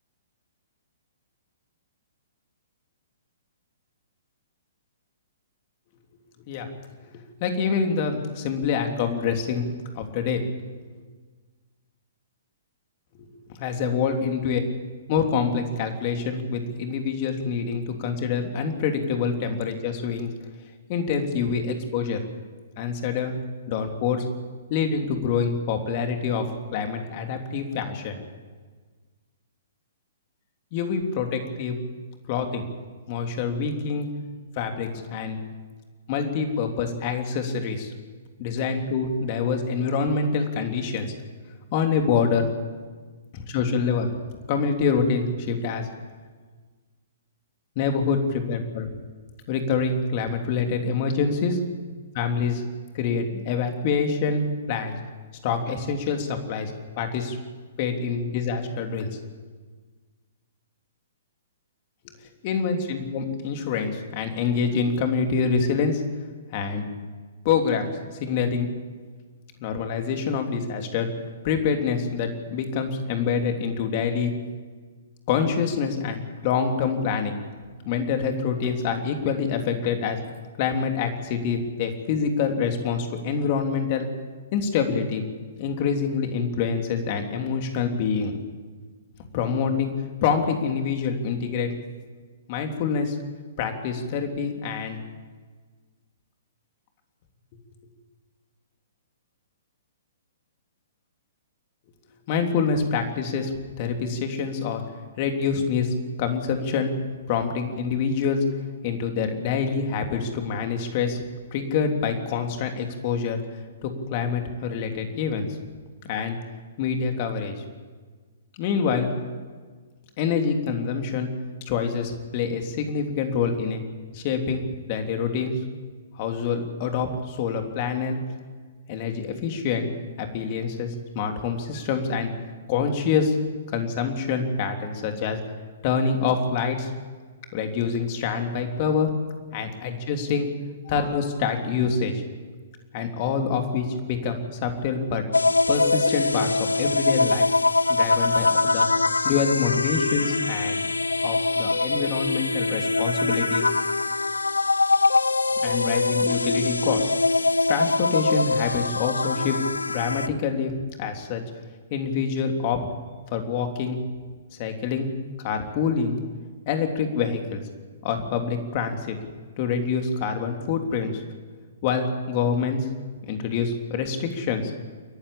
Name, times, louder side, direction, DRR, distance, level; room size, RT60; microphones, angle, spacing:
voice 1, 7.4-9.7 9.9-10.4 13.2-14.6 15.1-20.3 20.9-22.2 22.8-23.4 23.7-24.2 24.7-26.4 26.7-28.2 30.7-31.8 32.2-32.7 33.1-34.1 34.6-35.4 36.1-37.9 38.4-41.1 41.7-42.5 43.3-44.1 44.5-45.9 47.7-48.9 49.5-51.6 52.1-52.6 52.9-55.0 55.4-57.4 57.8-59.1 62.4-66.0 66.5-66.8 67.4-68.7 69.6-71.1 71.4-74.3 75.3-77.4 77.8-80.2 80.6-84.1 84.5-85.2 85.6-88.3 89.3-89.9 90.2-91.7 92.5-93.1 93.6-95.0 102.3-104.8 105.2-106.9 107.3-108.4 108.8-111.2 111.5-113.4 113.8-115.5 116.0-116.4 116.8-117.6 118.6-119.1 120.2-121.3 121.7-123.8 124.1-125.5 126.2-128.2 128.9-129.9 130.2-132.3 132.7-133.4 133.7-135.4 135.8-136.9 137.5-139.1 139.5-140.5 140.8-142.2 142.9-145.2 145.7-146.5 146.8-147.5 147.9-148.9 149.2-150.8 151.2-153.6 155.6-157.1 157.7-159.6 159.9-160.7 161.0-161.4 161.9-162.8 163.3-164.0 164.6-165.1 165.4-166.2 166.7-167.6 168.0-169.2 169.6-171.2 171.8-172.9 173.2-174.7, left 6 dB, 40° left, 4 dB, 3.2 m, -26 dB
sound 1, 145.3-160.3, left 3 dB, 85° left, 0.7 m, -23 dB
29.0 x 11.5 x 8.5 m, 1.5 s
figure-of-eight pair, 125°, 0 cm